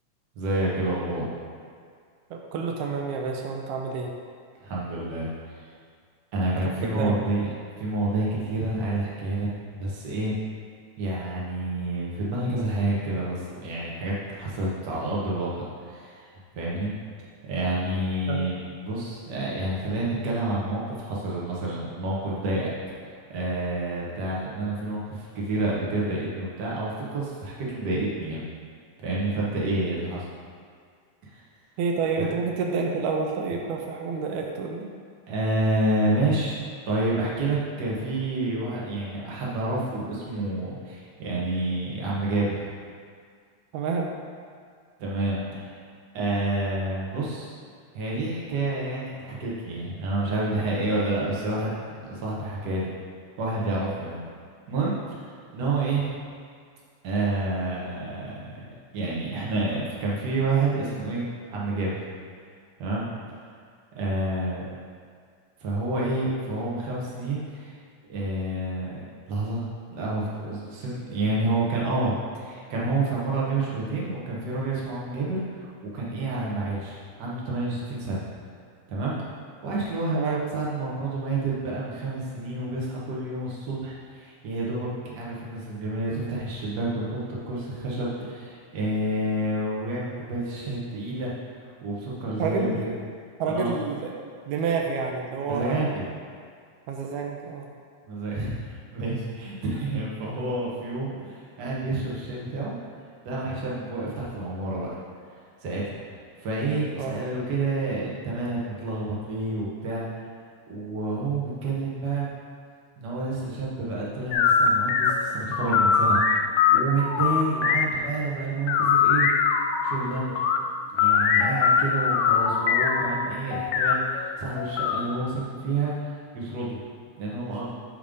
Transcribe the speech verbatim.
ازيك ايه الاخبار؟ كله تمام يا باشا، وانت عامل ايه؟ الحمد لله. انا يا كان رب في دايما. مواضيع في مواضيع كتيره عايز احكيها لك، بس ايه يعني في دماغي كذا حاجه كده، بس يعني حاجات حصلت على ارض الواقع. فاهمني؟ يعني بص، يعني خلينا نتكلم عن موقف حصل، مثلا موقف ضايقك. آه بتاع ان انا في مواقف كتيره قبل كده ضايقتني وبتاع، او في قصص حكيت لي ضايقتني يعني. فاهمني؟ فانت ايه اللي حصل؟ ايه طيب، انت ممكن تبدأ انت الاول؟ طيب لو في حاجة مضايقاك تقول لي. آه ماشي، طيب احكي لك. في واحد يعني حد اعرفه اسمه يعني عم جابر. تمام. تمام. آه بص، هي دي حكاية يعني اتحكت لي، يعني انا مش عارف دي حقيقية ولا لا، بس واحد صاحبي حكى لي، واحد يعرفه يعني. المهم ان هو ايه، آه يعني احنا كان في واحد اسمه ايه عم جابر. تمام. آه فهو ايه فهو من خمس سنين. آه لحظة، لا هو في سن، يعني هو كان اه كان هو في عمارة قديمة شويتين، وكان في راجل اسمه عم جابر، وكان ايه على المعاش عنده تمانية وستين سنة. تمام. وعايش لوحده تمام. من ساعة ما مراته ماتت بقى من خمس سنين، وبيصحى كل يوم الصبح يا دوبك عارف الناس الجميلة تفتح الشباك ويحط الكرسي الخشب، آه ويعمل كوباية الشاي التقيلة وبسكر زيادة راجل كده. اه، راجل دماغ يعني اللي هو مزاجنجي. مزاجنج، اه. مزاج. ماشي. فهو في يوم قاعد بيشرب الشاي بتاعه، ده واحد شاب واقف تحت العمارة بقى ساعتها. فايه اه. سأله كده: انت مالك متلخبط ليه وبتاع؟ وهو بيتكلم بقى ان هو لسه شاب بقى، طلع لسه مهندس لسه متخرج من سنة، ومتضايق وحالته حالة لان هو خسر ايه شغلانته. يعني قاعد كده وخلاص، وهو كمان ايه احتمال صاحب الشقة اللي هو ساكن فيها يطرده لان هو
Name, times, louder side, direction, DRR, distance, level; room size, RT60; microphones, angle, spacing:
voice 1, 0.3-1.3 4.6-5.3 5.5-5.7 6.3-7.5 7.8-9.5 9.7-10.3 11.0-16.3 16.5-16.9 17.4-22.7 23.3-28.4 29.0-30.2 31.2-31.4 32.2-32.3 35.3-42.7 45.0-45.8 46.1-47.5 47.9-51.7 52.0-52.9 53.4-54.2 54.7-55.0 55.5-56.0 57.0-58.5 58.9-61.3 61.5-62.0 62.8-63.1 63.9-64.7 65.6-67.7 68.1-69.0 69.3-75.6 75.9-78.2 78.9-79.2 79.6-91.3 91.8-92.9 93.5-93.7 95.5-96.0 98.1-102.7 103.2-104.9 105.6-105.9 106.4-110.0 110.7-112.3 113.0-119.3 119.8-120.3 120.9-126.8 127.2-127.7, right 2 dB, 50° right, -5 dB, 1.4 m, -29 dB
voice 2, 2.3-4.1 6.6-7.2 18.3-18.4 31.8-34.9 43.7-44.1 80.1-80.5 92.4-92.9 93.4-94.1 94.5-95.9 96.9-97.7 107.0-107.2, right 5 dB, 80° right, 1 dB, 2.0 m, -28 dB
Star Trek computer sound, 114.3-118.3 118.7-120.6 121.0-123.1 123.5-125.0, left 6 dB, 85° left, 2.0 m, -22 dB
8.8 x 3.4 x 5.2 m, 2.1 s
omnidirectional pair, 3.4 m